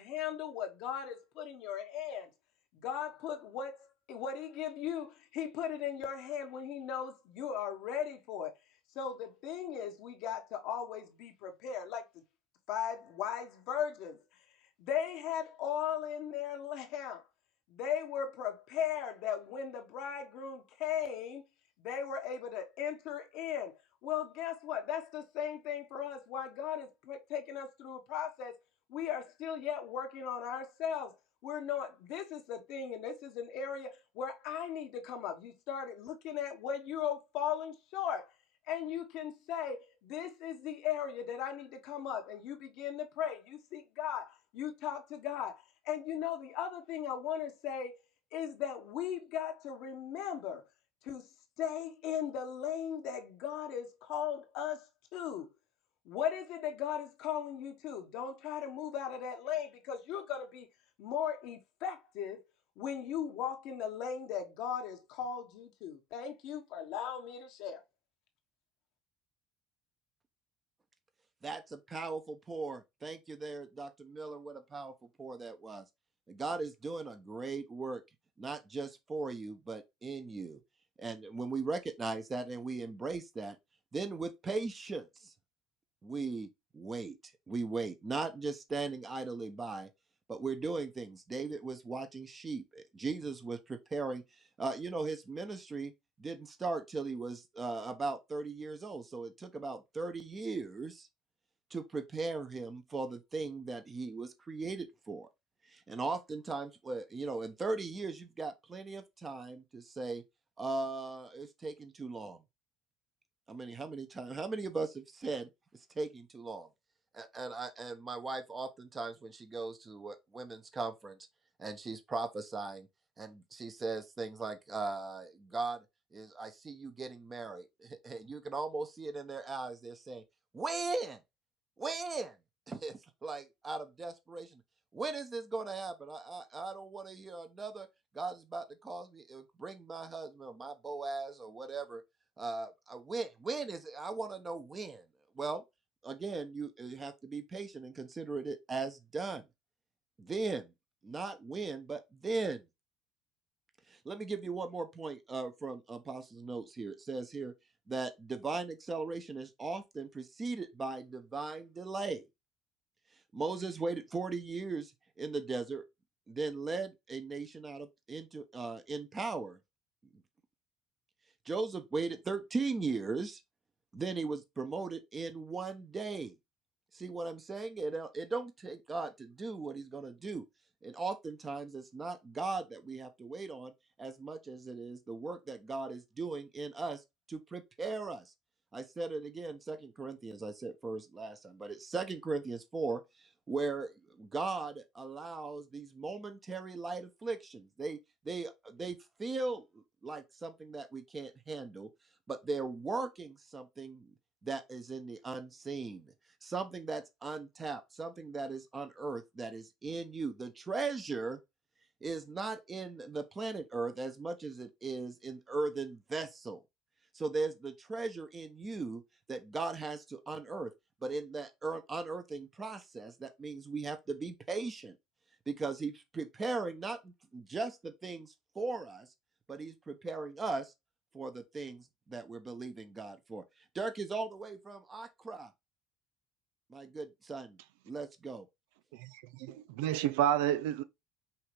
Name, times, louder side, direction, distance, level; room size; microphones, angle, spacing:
voice 1, 0.0-2.3 2.7-8.5 8.9-12.0 12.7-14.2 14.8-17.2 17.7-21.4 21.8-28.6 28.9-31.2 31.4-38.3 38.7-48.0 48.3-50.6 51.0-51.3 51.6-55.5 56.0-60.7 61.0-62.4 62.8-67.8, left 8 dB, 75° left, 1.2 m, -37 dB
voice 2, 71.4-74.9 75.2-75.9 76.3-78.0 78.4-80.6 81.0-83.6 83.9-85.3 86.0-87.2 87.5-89.9 90.3-94.2 94.6-95.9 96.2-101.1 101.7-105.3 105.7-110.2 110.6-112.4 113.5-115.5 115.9-116.7 117.1-121.2 121.6-122.9 123.2-125.8 126.1-130.2 130.5-131.2 131.8-132.4 132.7-134.6 134.9-137.9 138.1-142.0 142.4-145.0 145.4-145.6 146.0-149.5 150.2-150.7 151.0-152.6 153.9-157.5 157.9-162.2 163.3-164.9 165.2-165.8 166.3-169.6 171.4-173.4 173.9-176.3 176.9-180.4 180.8-183.7 184.0-187.0 187.3-188.3 188.7-198.0 198.2-201.9 202.3-204.1 204.4-206.1 206.4-211.4 212.0-216.6 217.1-219.0 219.3-220.7 221.0-225.0 225.5-229.1 229.5-230.7 231.1-233.4 233.7-235.5 236.7-237.6 237.9-238.5, right 3 dB, 25° right, 1.0 m, -38 dB
voice 3, 239.0-240.8, right 11 dB, 85° right, 0.4 m, -30 dB
5.6 x 2.8 x 3.2 m
supercardioid pair, 95°, 0 cm